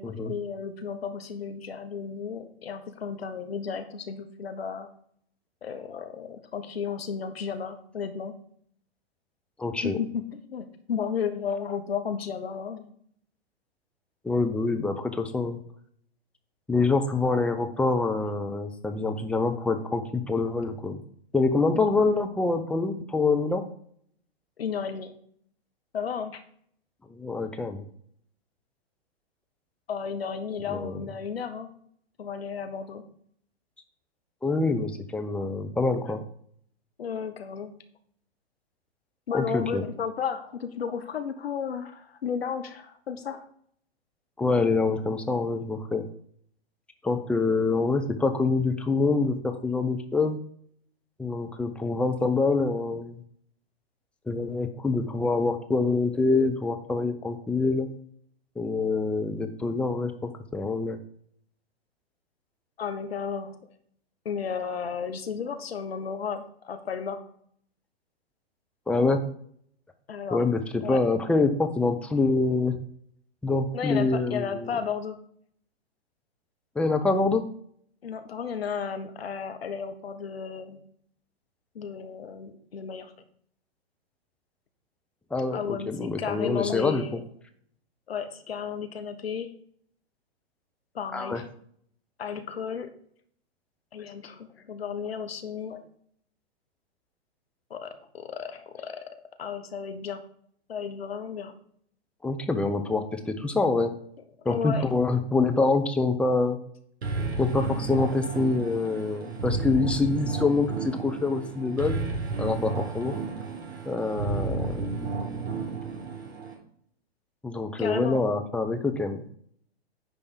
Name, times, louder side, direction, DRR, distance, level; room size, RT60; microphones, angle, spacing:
voice 1, 0.0-4.9 5.6-8.3 9.8-12.9 21.7-22.0 24.6-25.1 25.9-26.4 29.9-31.7 32.2-33.0 37.0-37.7 39.3-43.5 62.8-63.6 64.2-67.2 70.1-70.4 70.8-71.0 73.7-75.2 78.0-80.8 81.7-83.1 85.5-87.2 88.1-89.5 90.9-91.4 92.2-92.9 93.9-95.8 97.7-99.0 99.4-100.2 100.7-101.6 104.5-104.8 117.8-118.2, left 6 dB, 65° left, 8 dB, 1.1 m, -33 dB
voice 2, 9.6-10.0 14.2-15.6 16.7-21.0 21.3-23.6 27.1-27.9 30.7-30.9 34.4-36.2 39.3-39.9 44.4-46.1 47.0-50.4 51.2-53.2 54.3-57.9 58.6-61.0 68.9-69.2 70.3-72.8 73.4-74.7 76.8-77.4 85.3-87.0 91.1-91.4 102.2-103.9 104.4-106.6 107.4-112.0 112.4-113.1 113.9-114.9 117.4-119.2, left 3 dB, 5° left, 5 dB, 0.6 m, -26 dB
sound 1, 107.0-116.5, right 3 dB, 75° right, 4.1 m, -32 dB
9.9 x 3.5 x 6.9 m, 0.62 s
figure-of-eight pair, 115°, 32 cm